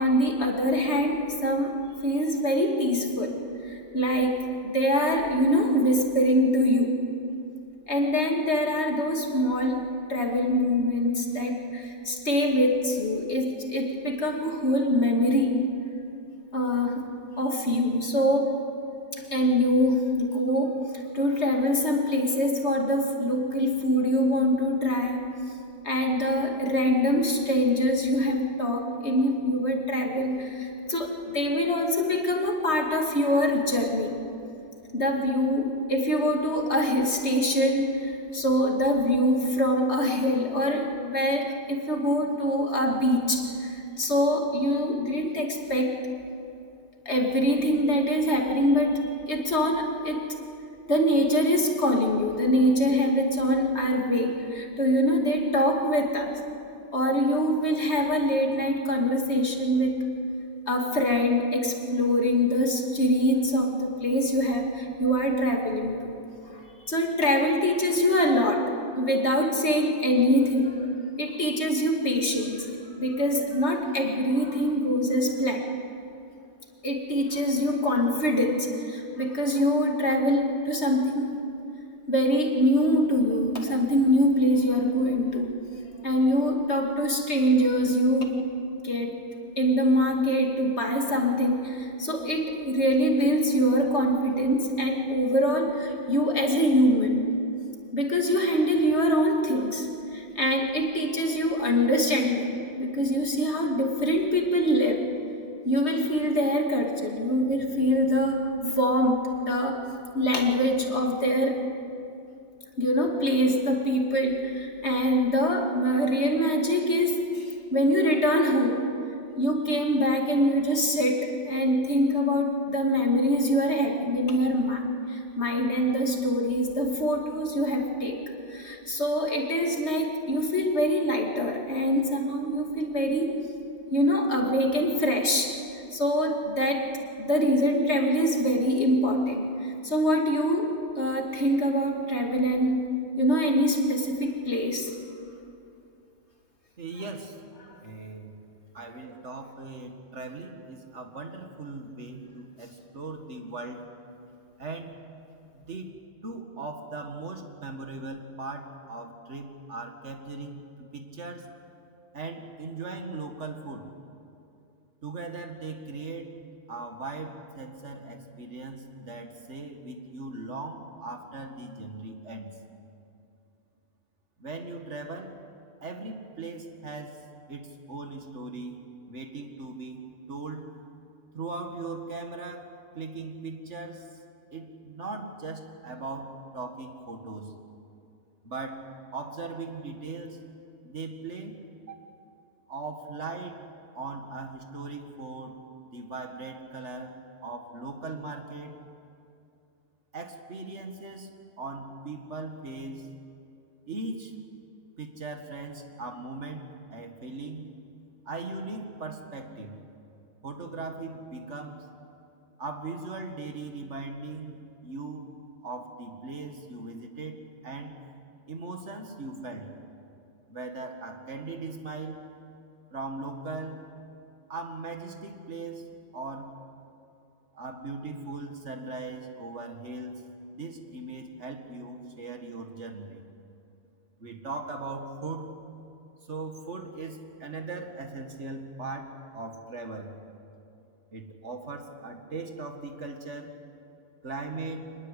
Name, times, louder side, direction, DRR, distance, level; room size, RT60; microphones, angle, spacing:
voice 1, 0.0-1.8 2.0-3.4 3.7-6.9 7.9-15.6 16.5-17.1 17.4-18.6 19.1-20.8 21.1-25.3 25.8-34.1 34.9-45.9 47.1-49.0 49.3-50.3 50.9-56.3 56.9-60.0 60.7-66.1 66.5-70.9 71.2-75.7 76.8-81.3 82.1-85.5 86.0-88.3 88.8-89.2 89.6-97.2 97.9-105.0 105.6-109.9 110.1-111.6 112.8-118.9 119.4-124.8 125.1-128.2 128.5-133.3 133.9-135.6 135.9-136.9 137.2-142.9 143.2-144.9, equal, 70° left, 1 dB, 2.8 m, -24 dB
voice 2, 146.8-147.4 147.8-148.3 148.7-153.8 154.6-155.0 155.5-155.9 156.2-161.5 162.1-163.9 165.0-166.3 166.7-172.5 174.4-175.4 175.8-177.2 177.5-178.8 179.1-180.7 181.3-184.2 184.5-187.5 188.4-188.8 189.1-190.4 190.8-191.6 191.9-192.0 192.7-193.6 193.9-195.6 195.9-198.8 200.1-203.1 203.9-204.3 205.0-207.7 208.3-209.7 210.4-211.9 212.6-215.3 215.6-217.9 218.5-219.7 220.5-222.2 222.9-223.8 224.5-226.5 227.5-230.2 230.5-233.2 234.2-235.5 236.3-240.1 241.1-243.6 244.2-244.9, right 3 dB, 85° right, 5 dB, 2.2 m, -39 dB
25.0 x 20.0 x 8.3 m, 2.6 s
omnidirectional pair, 1.2 m